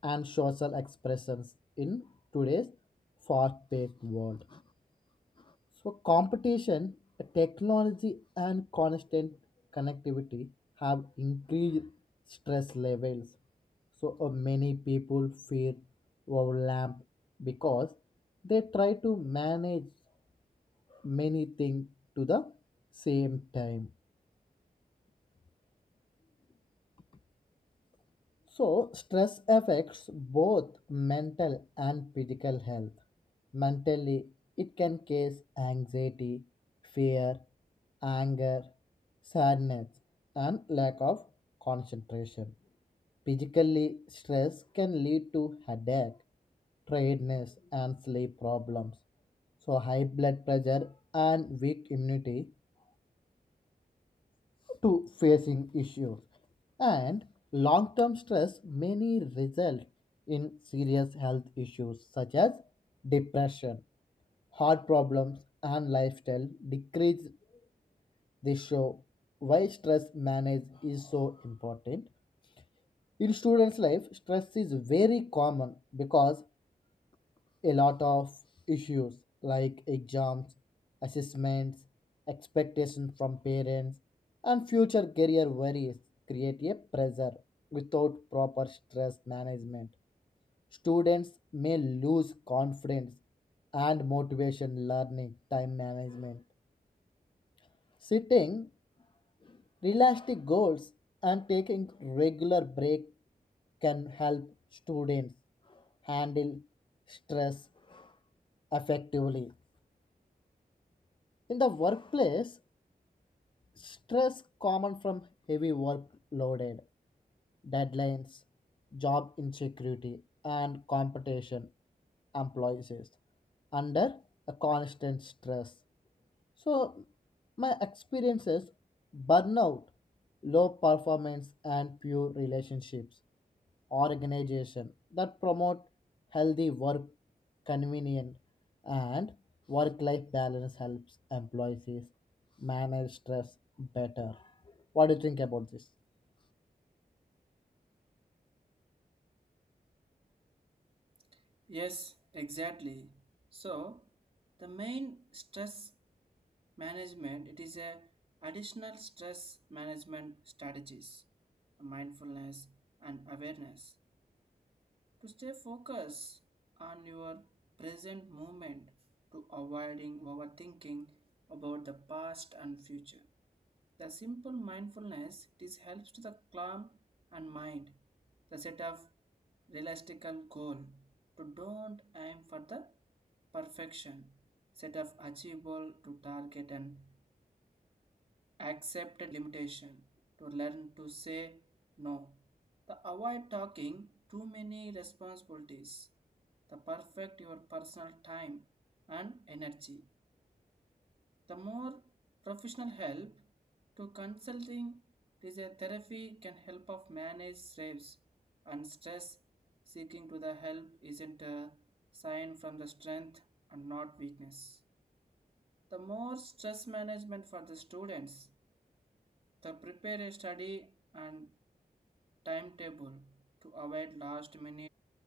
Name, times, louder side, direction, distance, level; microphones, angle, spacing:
voice 1, 0.0-1.5 1.8-2.1 2.3-2.7 3.3-4.6 5.8-9.4 9.7-10.5 10.8-11.9 12.3-13.3 14.0-15.8 16.3-17.0 17.4-17.9 18.4-19.9 20.9-21.9 22.2-22.5 22.9-23.9 28.5-32.9 33.5-34.3 34.6-36.4 36.8-37.4 38.0-38.7 39.2-39.9 40.4-41.3 41.6-42.5 43.3-46.2 46.9-48.9 49.7-52.5 54.7-56.2 56.8-57.3 57.5-59.9 60.3-62.6 63.0-63.8 64.5-67.3 68.4-69.0 69.4-72.1 73.2-76.4 77.6-78.3 78.7-79.2 79.4-80.5 81.0-81.8 82.3-84.0 84.4-86.0 86.3-87.4 87.7-89.9 90.8-93.1 93.7-96.4 98.0-98.7 99.8-100.9 101.2-103.1 103.8-105.3 106.0-106.6 107.1-108.1 108.7-109.5 111.5-112.6 113.8-116.8 117.6-118.4 118.9-121.7 122.3-123.1 123.7-124.2 124.5-125.7 126.7-127.0 127.6-128.7 129.1-129.8 130.4-133.1 133.9-135.8 136.3-137.1 137.7-138.3 138.8-139.3 139.7-142.1 142.6-144.5 144.9-145.9, left 4 dB, 30° left, 0.4 m, -31 dB
voice 2, 151.7-154.1 154.6-155.9 156.8-158.1 158.4-161.2 161.8-163.9 165.2-166.4 166.8-167.5 167.8-168.9 169.3-171.2 171.5-173.3 174.0-177.0 177.3-178.0 178.5-179.1 179.7-182.9 183.5-184.5 184.8-187.2 188.6-191.7 192.0-192.5 192.9-196.1 196.7-198.7 199.1-200.1 201.5-202.1 202.4-203.5 204.0-205.0 205.4-208.2 208.7-209.4 209.9-211.8 212.1-214.8 215.9-218.6 219.6-221.6 222.4-224.9, right 3 dB, 35° right, 2.2 m, -44 dB
wide cardioid pair, 75°, 16 cm